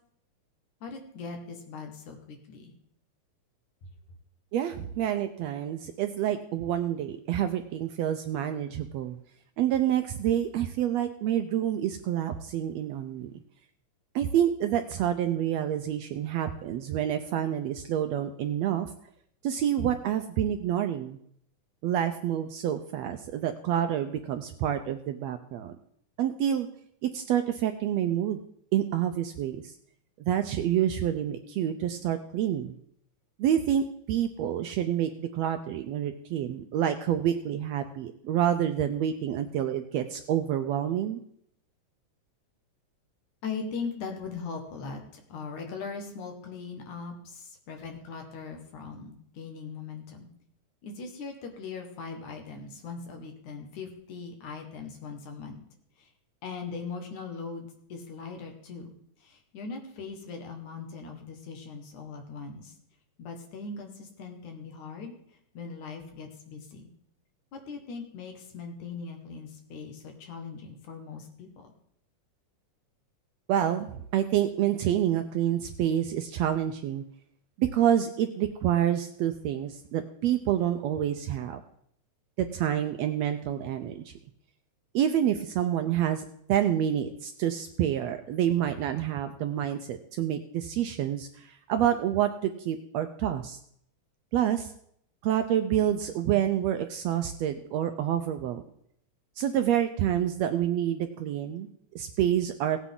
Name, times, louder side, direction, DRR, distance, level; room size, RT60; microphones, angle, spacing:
voice 1, 0.8-2.7 43.4-50.3 50.8-55.6 56.0-56.1 56.4-58.9 59.2-62.7 63.2-66.9 67.5-71.7, left 5 dB, 75° left, 3 dB, 3.1 m, -40 dB
voice 2, 4.5-9.2 9.6-13.3 14.1-18.9 19.4-21.2 21.8-25.8 26.2-26.7 27.0-28.4 28.7-29.7 30.2-32.8 33.4-41.2 73.5-77.0 77.6-81.6 82.4-84.1 84.9-86.2 86.5-93.6 94.3-94.7 95.2-98.6 99.4-101.7 101.9-102.8, right 10 dB, 80° right, 8 dB, 1.6 m, -28 dB
17.5 x 8.3 x 3.8 m, 0.69 s
omnidirectional pair, 3.5 m